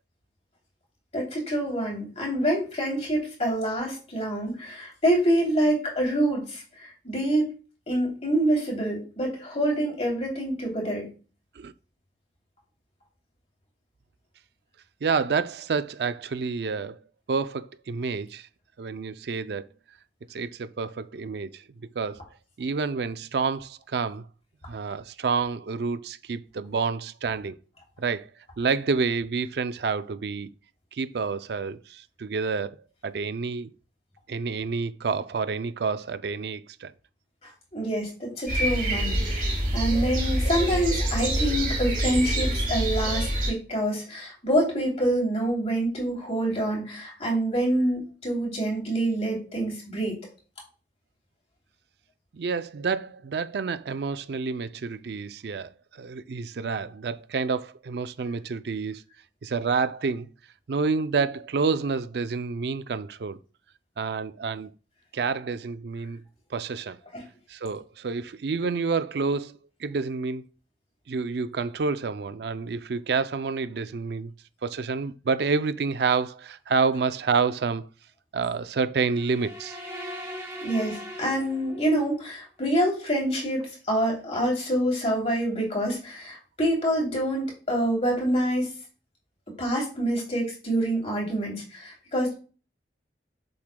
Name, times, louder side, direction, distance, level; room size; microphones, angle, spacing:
voice 1, 1.1-7.5 7.9-11.1 37.7-50.2 67.1-67.2 80.6-88.7 89.6-92.3, right 1 dB, 35° left, 3.1 m, -26 dB
voice 2, 15.0-17.0 17.3-18.5 18.8-19.6 20.3-21.6 22.0-22.2 22.6-24.3 24.7-27.6 28.0-28.3 28.6-30.5 30.9-33.7 34.3-36.9 52.3-59.0 59.4-60.3 60.7-63.4 64.0-64.7 65.1-66.2 66.5-67.0 67.5-70.5 71.1-74.3 74.6-77.9 78.3-79.8, right 4 dB, 65° right, 0.4 m, -28 dB
sound 1, 38.5-43.5, right 1 dB, 50° right, 2.6 m, -26 dB
sound 2, 79.1-82.1, equal, 15° right, 2.0 m, -39 dB
7.8 x 7.0 x 2.2 m
head